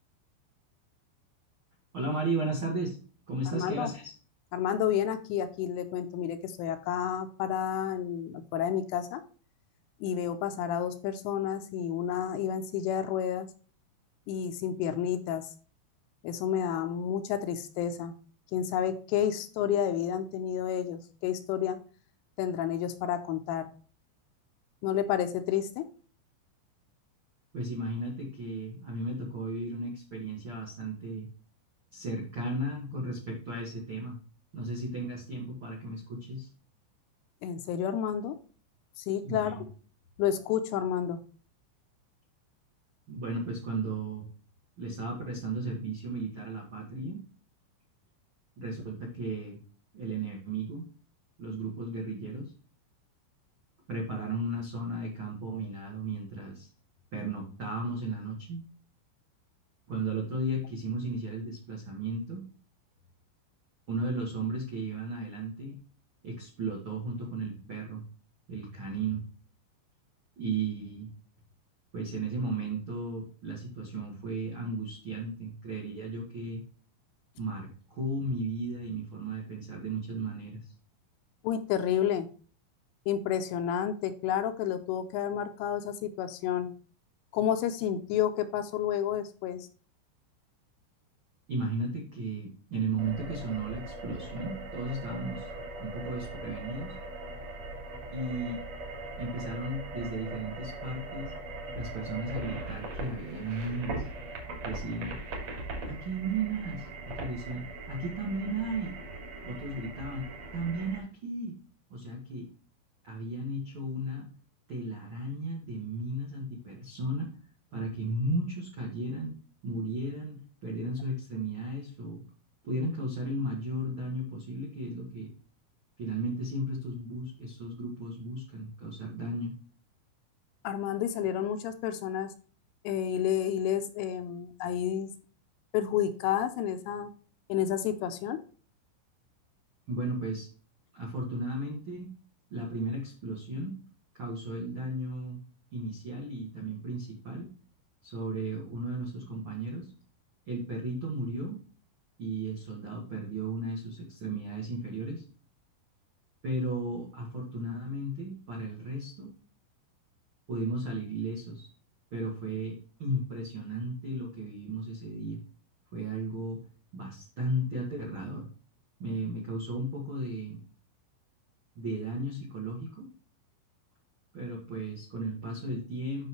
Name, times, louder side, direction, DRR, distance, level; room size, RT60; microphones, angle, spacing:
voice 1, 1.9-3.0 3.3-4.1 27.5-31.3 31.9-34.2 34.5-36.5 39.2-39.6 43.1-44.3 44.8-47.2 48.6-49.6 49.9-50.9 51.4-52.5 53.9-56.7 57.1-58.6 59.9-62.5 63.9-65.7 66.2-68.1 68.5-69.2 70.4-71.1 71.9-76.6 77.4-80.7 91.5-95.5 95.8-97.0 98.1-98.6 99.2-101.3 101.7-104.1 104.6-105.2 105.8-109.0 109.4-110.3 110.5-111.6 111.9-112.5 113.0-114.3 114.7-117.3 117.7-119.3 119.6-122.2 122.6-125.3 126.0-129.5 139.9-140.5 140.9-142.1 142.5-143.8 144.1-145.4 145.7-147.5 148.0-149.9 150.5-151.6 152.2-155.2 156.4-159.3 160.5-161.7 162.1-165.4 165.9-166.6 166.9-168.5 169.0-170.6 171.7-173.1 174.3-176.3, right 2 dB, 75° right, -2 dB, 1.1 m, -35 dB
voice 2, 3.5-3.9 4.5-9.2 10.0-13.5 14.3-15.5 16.2-18.1 18.5-21.8 22.4-23.7 24.8-25.9 37.4-38.4 39.0-39.7 40.2-41.2 81.4-82.3 83.1-86.7 87.3-89.7 130.6-132.3 132.8-135.1 135.7-137.1 137.5-138.4, left 9 dB, 80° left, 8 dB, 3.0 m, -30 dB
sound 1, 93.0-111.0, right 2 dB, 40° right, 2.8 m, -40 dB
10.5 x 5.9 x 3.2 m, 0.41 s
omnidirectional pair, 6.0 m